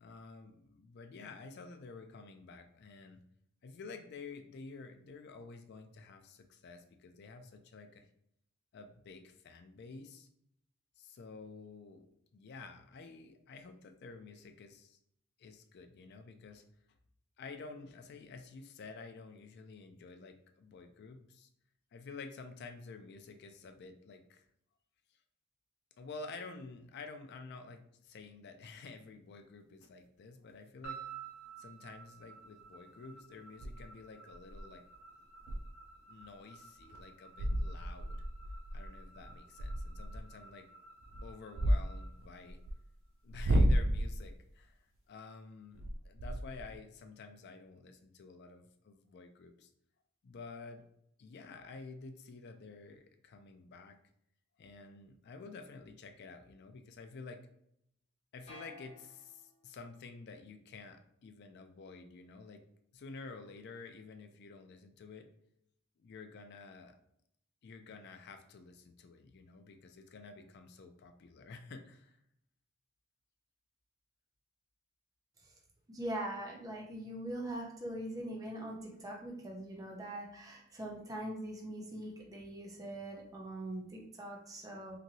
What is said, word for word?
Um, but yeah, I saw that they were coming back, and I feel like they they are they're always going to have success because they have such like a, a big fan base. So yeah, I I hope that their music is is good, you know, because I don't, as I as you said, I don't usually enjoy like boy groups. I feel like sometimes their music is a bit like, well, I don't, I don't, I'm not like saying that every boy group is like this, but I feel like sometimes like with boy groups, their music can be like a little like noisy, like a bit loud. I don't know if that makes sense. And sometimes I'm like overwhelmed by by their music. Um, that's why I sometimes I don't listen to a lot of, of boy groups. But yeah, I did see that they're coming back, and I will definitely check it out, you know, because I feel like I feel like it's something that you can't even avoid, you know, like sooner or later, even if you don't listen to it, you're gonna you're gonna have to listen to it, you know, because it's gonna become so popular. Yeah, like you will have to listen even on TikTok because you know that sometimes this music they use it on TikTok. So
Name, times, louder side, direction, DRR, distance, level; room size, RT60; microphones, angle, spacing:
voice 1, 0.0-3.2 3.6-8.1 8.7-10.3 11.0-12.1 12.3-15.0 15.4-16.6 17.4-21.5 21.9-24.5 26.0-31.0 31.6-34.9 36.1-38.2 38.7-40.7 41.2-42.6 43.2-44.8 45.1-49.7 50.2-50.9 51.2-54.0 54.6-57.4 58.3-62.6 62.9-65.3 66.0-67.0 67.6-72.2, left 4 dB, 55° left, 7 dB, 0.4 m, -50 dB
sound 1, 29.8-29.9 33.6-33.8 34.3-34.6 34.9-35.0 35.4-35.7 36.2-36.3 36.9-37.0 37.4-40.2 41.0-42.7 43.3-44.4 45.7-46.8, equal, 70° right, 0.3 m, -33 dB
sound 2, 30.8-43.1, right 6 dB, 85° left, 0.9 m, -53 dB
sound 3, 58.5-59.8, left 1 dB, 30° left, 1.2 m, -54 dB
voice 2, 75.9-85.0, right 1 dB, 15° right, -1 dB, 0.5 m, -42 dB
2.9 x 2.6 x 2.6 m, 0.74 s
head